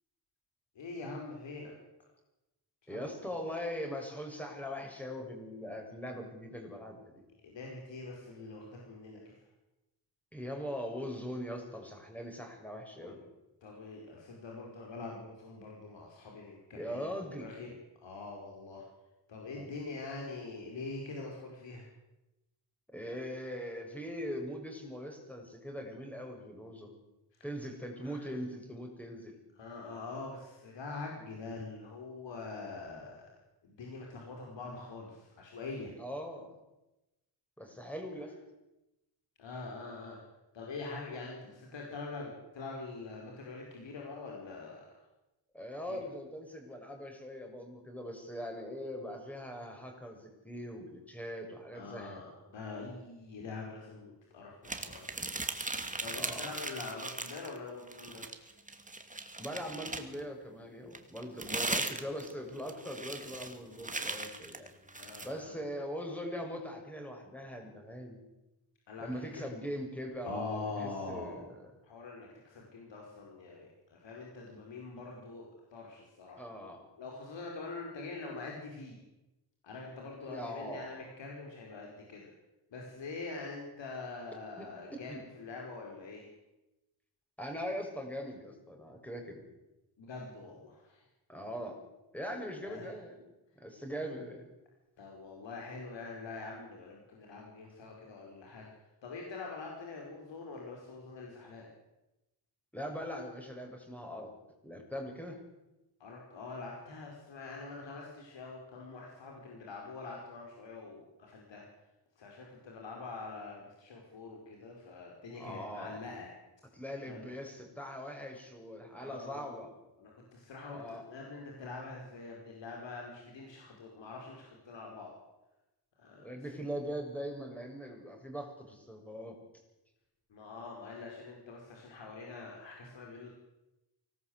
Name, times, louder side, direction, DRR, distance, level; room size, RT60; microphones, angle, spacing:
voice 1, 0.8-1.7 2.9-3.1 7.4-9.3 13.0-13.1 13.6-17.1 17.4-17.7 18.0-18.9 19.3-21.9 28.0-28.3 29.5-33.3 33.6-35.9 39.4-40.2 40.5-45.0 45.9-46.0 51.7-55.3 56.0-58.4 64.9-65.5 68.9-69.4 70.2-71.5 71.8-76.4 77.0-79.0 79.6-82.3 82.7-86.3 90.0-91.0 92.6-92.9 95.0-98.6 99.0-101.7 106.0-111.6 112.2-116.3 117.0-117.2 119.0-119.6 120.0-125.1 126.0-126.2 130.3-133.3, left 3 dB, 80° left, 0 dB, 5.5 m, -44 dB
voice 2, 2.9-7.2 10.3-13.2 16.8-17.5 19.6-19.7 22.9-26.9 27.4-29.3 36.0-36.5 37.6-38.3 45.5-52.2 56.1-56.5 59.4-64.7 65.2-68.2 69.0-71.6 76.4-76.8 80.2-80.9 84.6-84.7 85.1-85.2 87.4-89.4 91.3-91.8 92.1-93.1 93.5-94.4 102.7-104.3 104.6-105.4 115.4-116.0 116.7-119.7 120.7-121.0 126.2-129.4, equal, 5° left, 2 dB, 7.2 m, -41 dB
sound 1, 54.6-57.6 57.9-60.2 60.9-65.3, right 2 dB, 15° right, 2.6 m, -38 dB
24.5 x 19.0 x 8.2 m, 0.97 s
wide cardioid pair, 105°, 43 cm